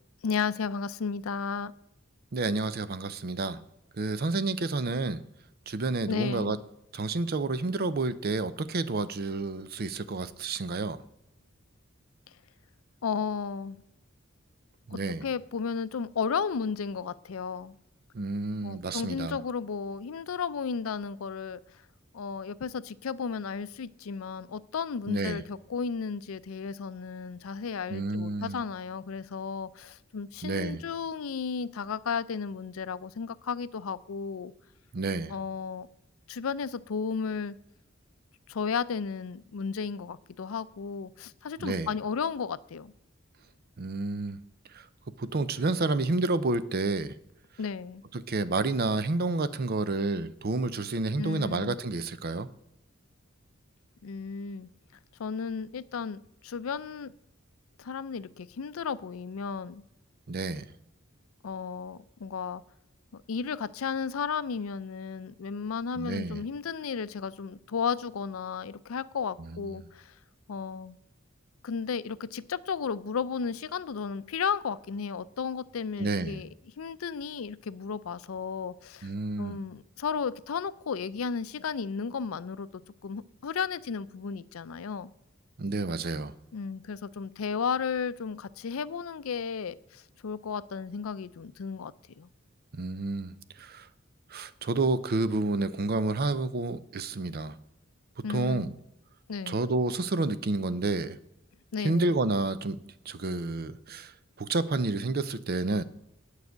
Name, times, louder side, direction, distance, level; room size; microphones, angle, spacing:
voice 1, 0.2-1.7 6.1-6.6 13.0-13.8 14.9-17.8 18.6-21.6 22.1-34.5 35.3-35.9 36.3-37.6 38.5-42.9 47.6-48.0 51.2-51.8 54.0-54.7 55.2-57.1 57.8-59.8 61.4-62.6 63.1-70.1 70.5-71.0 71.6-76.5 76.8-79.1 79.4-82.7 83.0-85.1 86.5-92.3 98.2-98.7 99.3-99.6 101.7-102.1, left 6 dB, 85° left, 0.5 m, -34 dB
voice 2, 2.3-3.6 4.0-5.2 5.7-6.6 6.9-11.0 14.9-15.3 18.1-19.4 25.1-25.4 27.9-28.6 30.4-30.8 34.9-35.4 41.6-41.9 43.8-44.4 44.7-44.9 45.2-47.1 48.1-52.5 60.3-60.7 66.0-66.4 69.5-69.7 76.0-76.4 79.0-79.6 85.6-86.3 92.7-93.9 94.3-97.6 98.2-98.7 99.5-101.2 101.8-102.8 103.1-104.1 104.4-105.8, right 3 dB, 50° right, 0.6 m, -30 dB
9.5 x 4.8 x 7.9 m
head